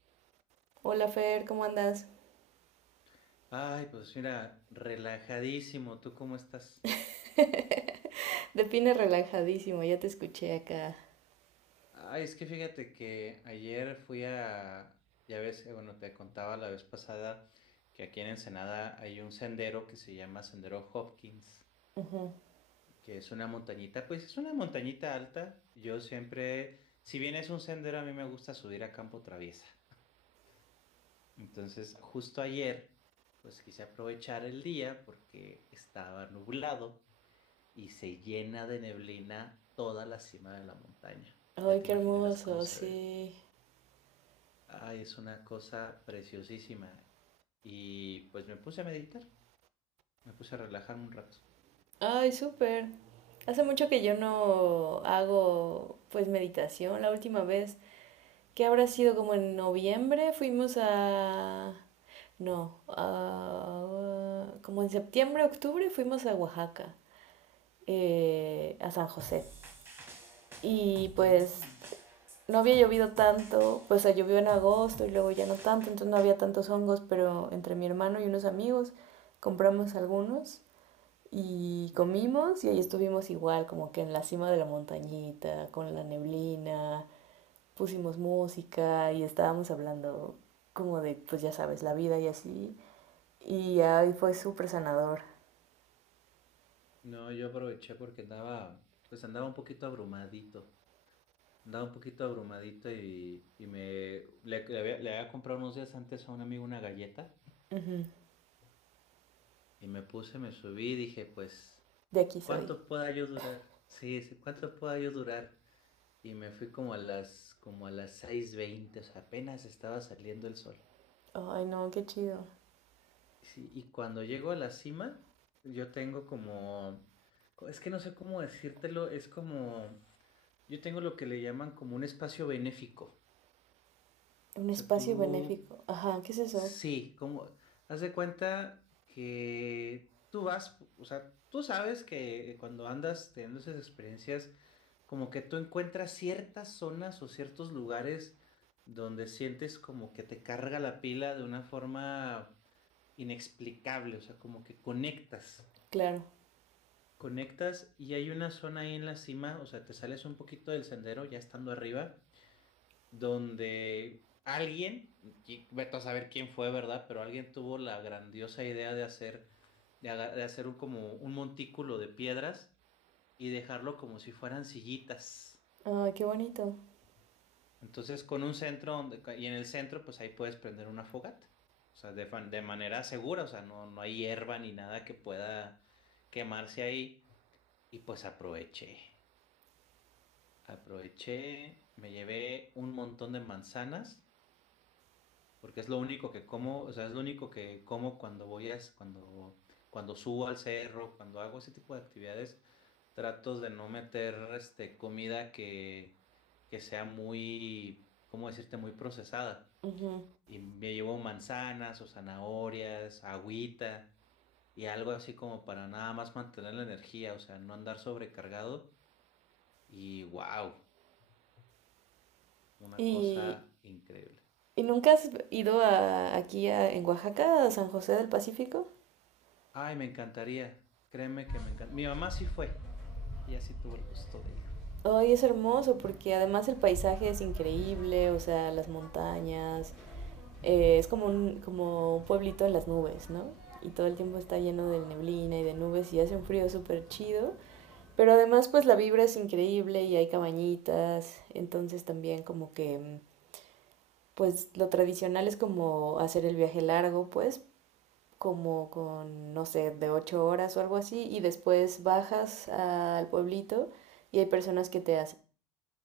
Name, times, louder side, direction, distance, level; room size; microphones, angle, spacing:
voice 1, 0.8-2.1 6.8-11.0 22.0-22.3 41.6-43.3 52.0-53.0 53.5-58.1 58.6-61.8 62.1-66.9 67.9-69.5 70.6-71.6 72.5-80.6 81.3-87.1 87.8-90.3 90.8-92.8 93.4-95.3 107.7-108.1 112.1-112.7 113.4-113.5 121.3-122.5 134.6-135.4 135.9-136.7 155.9-156.2 175.9-176.8 209.8-210.2 223.0-223.5 224.8-228.9 235.0-239.9 240.6-243.5 243.8-247.9 248.2-253.2 253.5-253.6 254.4-257.6 258.4-265.3, right 11 dB, 50° right, 0.4 m, -30 dB
voice 2, 3.5-6.8 11.9-14.9 15.3-21.6 23.0-29.7 31.4-32.8 33.4-36.9 37.8-39.5 39.8-41.3 41.8-42.2 42.5-42.9 44.7-47.0 47.6-49.3 50.3-51.4 71.2-71.7 81.9-82.0 97.0-98.8 99.1-100.7 101.6-107.3 109.8-111.8 112.5-115.5 116.2-120.8 123.4-125.2 125.6-127.0 127.6-130.0 130.7-133.1 134.7-135.5 136.5-138.7 139.1-140.0 140.3-144.8 145.1-148.3 148.9-152.5 153.2-155.7 157.2-162.6 163.1-164.2 164.5-169.4 170.0-172.6 173.4-175.6 177.8-181.4 182.0-185.7 186.3-187.1 187.9-189.1 190.6-194.2 195.6-199.5 199.9-202.9 203.2-206.1 206.7-208.0 208.3-209.6 210.0-210.1 210.5-214.0 214.8-218.8 219.9-220.8 222.8-224.4 229.7-230.8 231.1-232.7 233.5-234.7, left 8 dB, 35° left, 0.4 m, -41 dB
sound 1, 69.2-76.2, right 2 dB, 15° right, 0.9 m, -51 dB
sound 2, 231.5-248.2, equal, 65° left, 1.8 m, -43 dB
3.9 x 2.8 x 3.7 m
hypercardioid pair, 60°, 14 cm